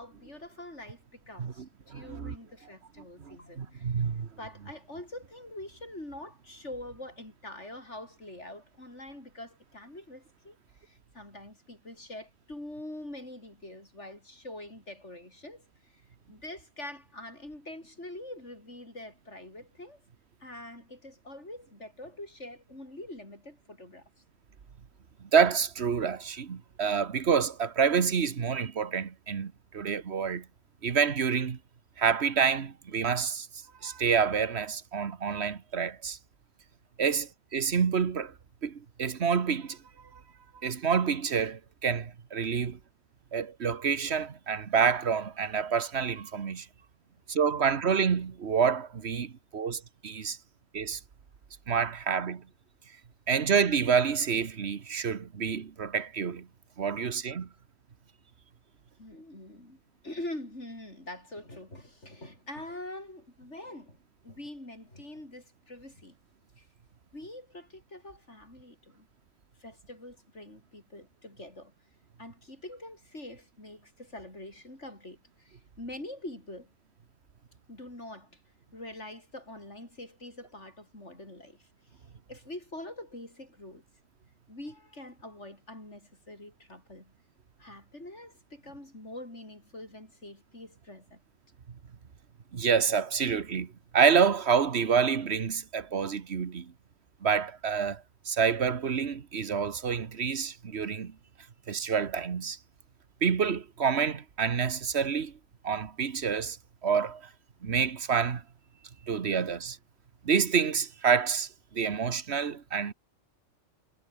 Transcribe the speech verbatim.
how beautiful life becomes during the festival season. But I also think we should not show our entire house layout online because it can be risky. Sometimes people share too many details while showing decorations. This can unintentionally reveal their private things, and it is always better to share only limited photographs. That's true, Rashi, uh, because uh, privacy is more important in today's world. Even during happy time, we must stay awareness on online threats. As a simple, pr- pi- a small pitch, a small picture can relieve a location and background and a personal information. So controlling what we post is a s- smart habit. Enjoy Diwali safely should be protectively. What do you say? Hmm. That's so true. And when we maintain this privacy, we protect our family too. Festivals bring people together, and keeping them safe makes the celebration complete. Many people do not realize the online safety is a part of modern life. If we follow the basic rules, we can avoid unnecessary trouble. Happiness becomes more meaningful when safety is present. Yes, absolutely. I love how Diwali brings a positivity, but uh, cyberbullying is also increased during festival times. People comment unnecessarily on pictures or make fun to the others. These things hurts the emotional and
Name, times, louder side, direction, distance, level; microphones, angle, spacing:
voice 1, 0.0-16.0 16.3-20.0 20.4-24.1 59.0-64.0 64.2-66.2 66.6-66.7 67.1-69.1 69.6-71.7 72.2-76.7 77.7-78.4 78.7-81.7 82.3-83.8 84.5-87.1 87.6-91.2, left 1 dB, 75° left, 8.2 m, -44 dB
voice 2, 1.9-2.3 3.2-4.3 25.2-30.5 30.8-31.6 32.0-33.5 33.8-36.2 37.0-38.3 38.6-39.8 40.6-42.8 43.3-46.7 47.3-50.4 50.7-51.0 51.7-52.4 53.3-56.5 56.8-57.5 92.5-96.7 97.2-101.1 101.7-102.6 103.2-105.3 105.6-106.6 106.8-107.2 107.6-108.4 109.1-109.8 110.2-112.9, right 6 dB, 65° right, 1.5 m, -28 dB
omnidirectional pair, 1.2 m